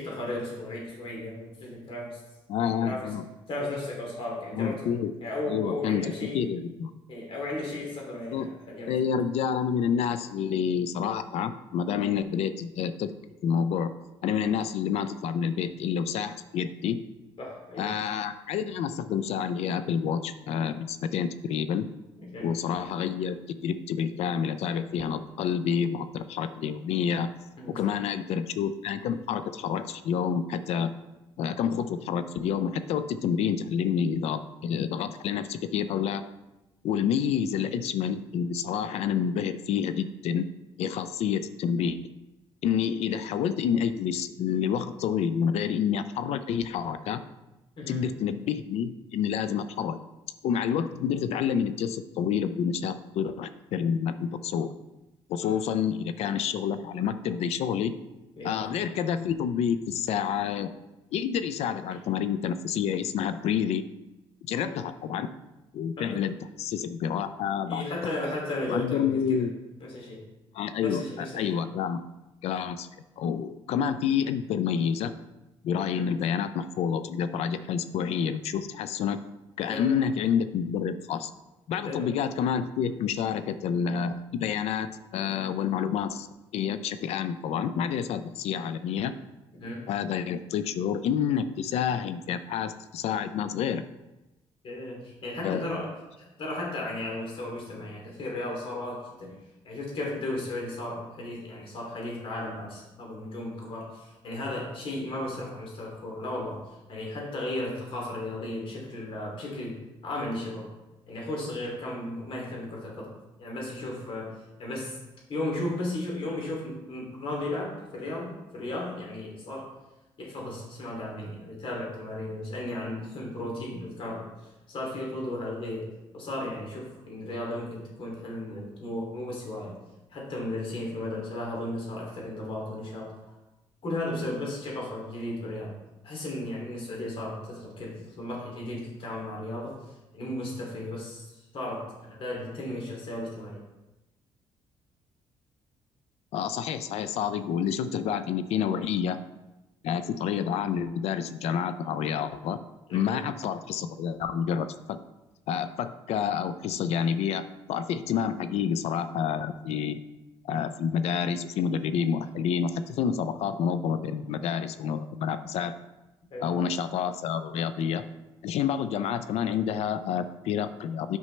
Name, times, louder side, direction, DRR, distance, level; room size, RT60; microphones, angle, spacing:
voice 1, 0.0-2.2 2.6-3.1 3.5-4.9 5.2-6.4 7.1-8.9 17.4-17.9 22.2-22.5 27.6-27.9 47.8-48.1 55.4-55.5 58.4-58.6 64.5-64.7 66.0-66.2 67.7-69.4 69.8-70.2 70.8-71.4 75.9-76.1 79.6-79.9 81.8-82.1 89.5-89.9 94.6-99.4 99.6-109.8 110.0-110.7 111.1-115.0 115.3-119.7 120.2-129.8 130.1-133.1 133.8-135.7 136.0-139.8 140.1-143.6 152.9-153.2 166.3-166.5, left 1 dB, 55° left, -2 dB, 2.7 m, -35 dB
voice 2, 2.5-3.2 4.5-5.1 5.5-6.9 8.3-8.5 8.9-13.1 13.4-13.9 14.2-17.0 17.8-21.9 22.4-27.3 27.7-30.9 31.4-36.2 36.8-40.4 40.8-42.0 42.6-47.2 47.9-50.0 50.4-54.7 55.3-57.9 58.4-60.7 61.1-63.8 64.4-65.3 65.7-67.8 68.7-69.5 70.5-72.0 72.4-72.9 73.2-75.1 75.6-79.2 79.6-81.3 81.7-86.3 86.5-89.1 89.9-93.8 95.4-95.8 146.3-149.2 149.8-152.6 152.9-155.0 155.5-157.4 157.7-160.0 160.4-165.7 166.4-168.0 168.4-171.2, left 8 dB, 75° left, 12 dB, 0.5 m, -28 dB
9.3 x 5.4 x 3.2 m, 1.0 s
cardioid pair, 100°, 11 cm